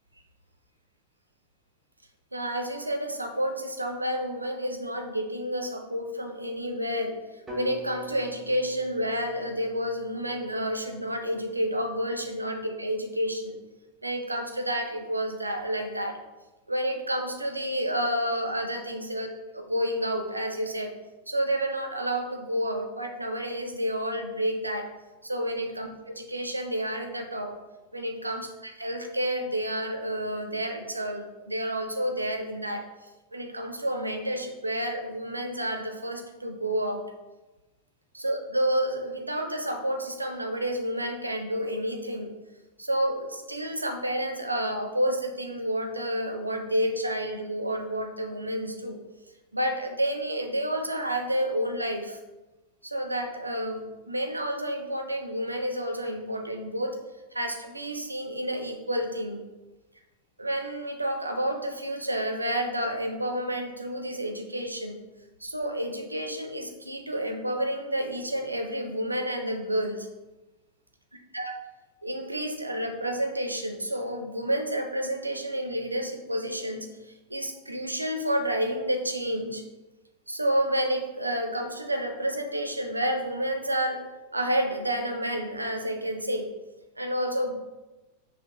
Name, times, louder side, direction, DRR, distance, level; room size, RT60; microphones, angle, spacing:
voice 1, 2.3-7.2 7.5-13.6 14.0-16.2 16.7-19.3 19.5-20.9 21.3-24.9 25.2-27.6 27.9-37.0 38.1-42.3 42.8-49.0 49.5-52.2 52.8-57.0 57.3-59.4 60.4-65.0 65.4-70.1 71.3-71.6 72.0-76.9 77.3-79.6 80.3-84.0 84.3-86.5 87.0-87.5, equal, 85° right, 4 dB, 0.4 m, -30 dB
sound 1, 7.5-11.5, right 1 dB, 10° right, 0.9 m, -45 dB
5.9 x 2.2 x 2.8 m, 1.1 s
figure-of-eight pair, 90°, 0 cm